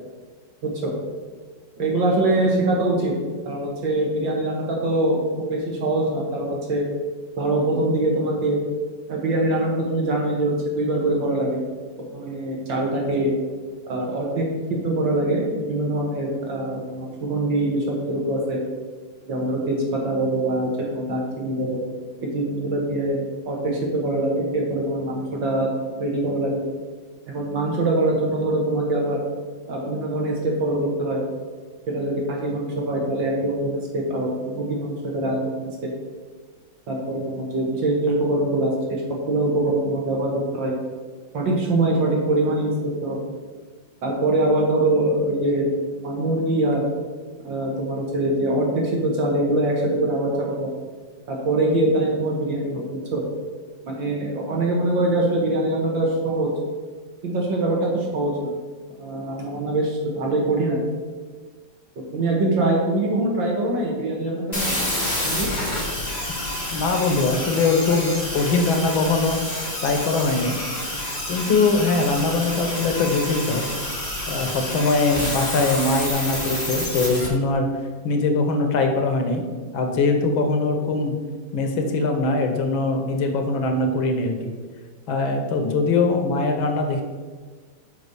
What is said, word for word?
বুঝছো? তো এগুলো আসলে শেখা তো উচিত। কারণ হচ্ছে বিরিয়ানি রান্নাটা তো খুব বেশি সহজ না। কারণ হচ্ছে ধরো প্রথম দিকে তোমাকে আহ, বিরিয়ানি রান্নাটা তো তুমি জানোই যে হচ্ছে দুইবার করে করা লাগে। প্রথমে চালটাকে আহ, অর্ধেক সিদ্ধ করা লাগে বিভিন্ন ধরনের আহ, তোমার সুগন্ধি যেসব দ্রব্য আছে, যেমন ধরো তেজপাতা বলো বা হচ্ছে তোমার দারচিনি বলো, এই জিনিসগুলো দিয়ে অর্ধেক সিদ্ধ করা লাগে। এরপরে তোমার মাংসটা রেডি করা লাগে। এখন মাংসটা করার জন্য ধরো তোমাকে আবার আহ, বিভিন্ন ধরনের স্টেপ ফলো করতে হয়। সেটা যদি খাসির মাংস হয় তাহলে একরকম স্টেপ, আবার মুরগির মাংস হলে আরেক স্টেপ। তারপরে তোমার যে বিশেষ যে উপকরণগুলো আছে সেই সবগুলো উপকরণ তোমার ব্যবহার করতে হয়, সঠিক সময় সঠিক পরিমাণে ইউজ করতে হবে। তারপরে আবার ধরো ওই যে তোমার মুরগি আর আহ, তোমার হচ্ছে যে অর্ধেক সিদ্ধ চাল এগুলো একসাথে করে আবার চাপানো, তারপরে গিয়ে তাই তোমার বিরিয়ানি হবে, বুঝছো? মানে অনেকে মনে করে যে আসলে বিরিয়ানি রান্নাটা সহজ, কিন্তু আসলে ব্যাপারটা এত সহজ না। আহ, আমার না বেশ ভালোই কঠিন আর কি। তো তুমি একদিন ট্রাই, তুমি কি কখনো ট্রাই করো না এই বিরিয়ানি রান্নাটা? না বন্ধু, আসলে ওরকম কঠিন রান্না কখনো ট্রাই করা হয়নি। কিন্তু হ্যাঁ, রান্না বান্নাটা আসলে একটা জটিল কাজ। আহ, সবসময় বাসায় মাই রান্না করেছে, তো এই জন্য আর নিজে কখনো ট্রাই করা হয়নি। আর যেহেতু কখনো ওরকম মেসে ছিলাম না, এর জন্য নিজে কখনো রান্না করিনি আর কি। আহ, তো যদিও মায়ের রান্না দেখি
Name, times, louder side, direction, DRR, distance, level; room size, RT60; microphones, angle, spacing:
voice 1, 1.8-3.1 3.5-6.8 7.4-8.6 9.1-11.6 12.1-13.3 13.9-18.6 19.3-21.8 22.2-23.2 23.5-25.7 26.0-26.6 27.3-29.2 29.7-31.2 31.9-35.9 36.9-39.0 39.3-40.7 41.3-42.7 43.0-43.2 44.0-46.9 47.4-50.7 51.3-53.2 53.8-56.5 57.2-58.5 59.0-60.8 62.1-64.7 65.2-65.5, right 2 dB, 75° right, -1 dB, 2.1 m, -23 dB
sound 1, 64.5-77.3, left 1 dB, 20° left, 2.2 m, -28 dB
voice 2, 66.7-69.4 69.8-70.6 71.3-73.7 74.3-77.7 78.0-79.4 79.7-81.2 81.5-84.3 85.1-87.0, left 3 dB, 90° left, 4 dB, 1.8 m, -22 dB
6.8 x 5.2 x 6.7 m, 1.5 s
omnidirectional pair, 2.1 m